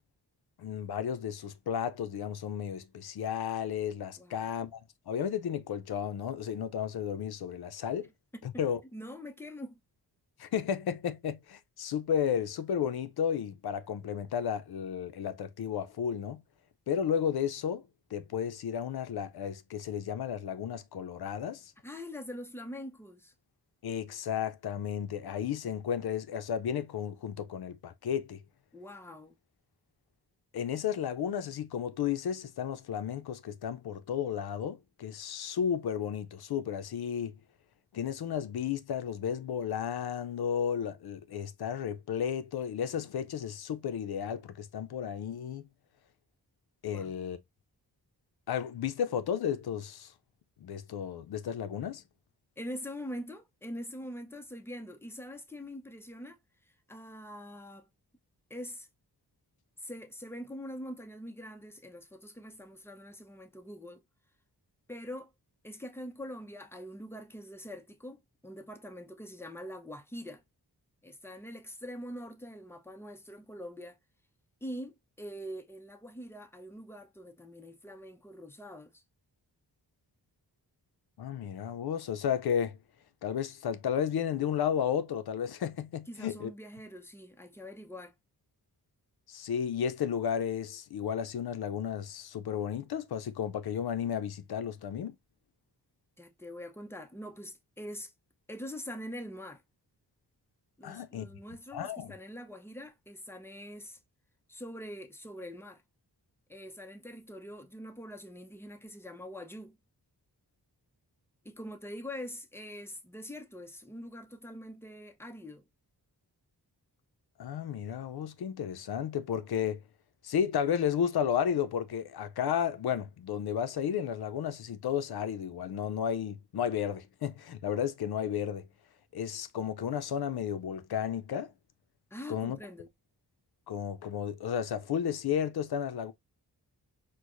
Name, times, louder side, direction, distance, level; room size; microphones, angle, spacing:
voice 1, 0.6-8.1 8.4-8.8 10.4-16.4 16.9-17.8 18.1-21.7 23.8-28.4 30.5-37.4 37.9-45.7 46.8-47.4 48.5-50.1 50.6-52.0 81.2-82.8 83.2-86.5 89.3-95.2 100.8-101.3 101.7-102.1 117.4-119.8 120.2-128.7 129.1-131.5 132.3-132.6 133.7-136.1, left 8 dB, 70° left, 0.5 m, -33 dB
voice 2, 4.2-4.5 8.3-8.6 8.9-9.8 21.8-23.3 28.7-29.3 46.9-47.1 52.6-56.4 56.9-57.9 58.5-58.9 59.8-64.0 64.9-65.3 65.6-70.4 71.0-74.0 74.6-79.0 86.1-88.1 96.2-98.1 98.5-99.6 100.8-104.0 104.5-105.8 106.5-109.8 111.4-115.7 132.1-132.9, equal, 5° left, 0.6 m, -44 dB
4.5 x 2.2 x 2.5 m
cardioid pair, 65°, 40 cm